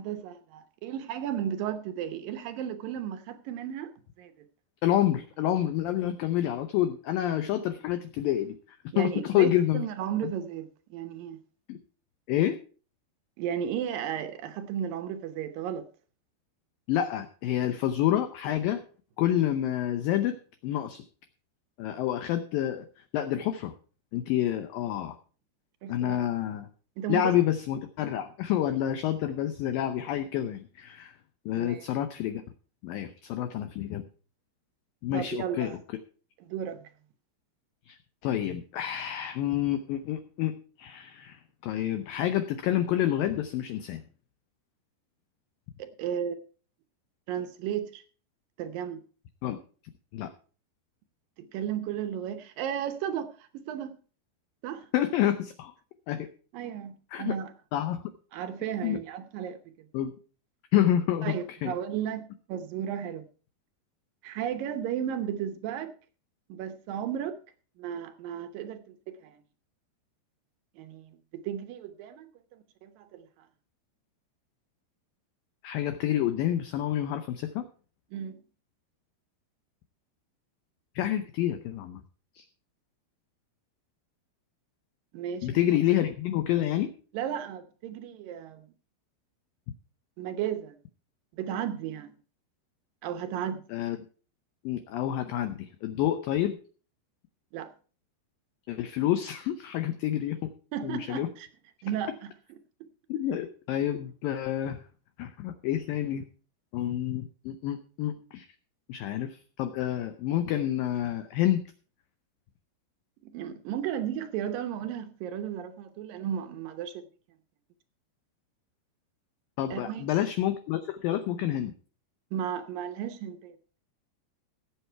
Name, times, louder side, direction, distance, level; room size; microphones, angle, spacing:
voice 1, 0.0-3.9 4.2-4.3 8.9-11.4 13.4-15.9 25.8-26.3 27.0-27.3 31.5-31.9 35.1-35.8 36.4-36.9 45.8-46.4 47.3-48.0 48.6-49.0 51.4-54.0 54.6-54.9 56.5-57.5 58.3-59.6 61.2-63.3 64.2-65.9 66.5-67.4 67.8-69.4 70.8-71.2 71.4-73.3 78.1-78.4 85.1-85.5 87.1-88.6 90.2-90.8 91.3-92.1 93.0-93.6 97.5-97.7 100.7-101.5 101.8-102.3 113.2-116.9 119.7-120.1 122.3-123.6, right 9 dB, 75° right, 2.1 m, -34 dB
voice 2, 4.8-8.6 9.0-9.9 11.7-11.8 12.3-12.6 16.9-18.8 19.2-20.4 20.6-21.0 21.8-22.9 23.1-23.7 24.1-25.1 25.9-26.7 27.1-31.1 31.5-32.4 32.8-34.0 35.0-35.7 37.9-38.0 38.2-44.0 49.4-49.6 50.1-50.3 54.9-55.7 56.1-56.3 57.1-57.4 57.7-58.0 58.8-59.0 59.9-60.1 60.7-61.7 75.6-77.7 81.0-82.0 82.4-82.5 85.4-86.9 93.7-94.0 94.6-96.6 98.7-100.5 100.8-101.3 103.1-104.8 105.2-106.2 106.7-108.5 108.9-111.6 119.6-121.7, left 12 dB, 80° left, 2.1 m, -28 dB
16.0 x 7.9 x 4.6 m
omnidirectional pair, 5.0 m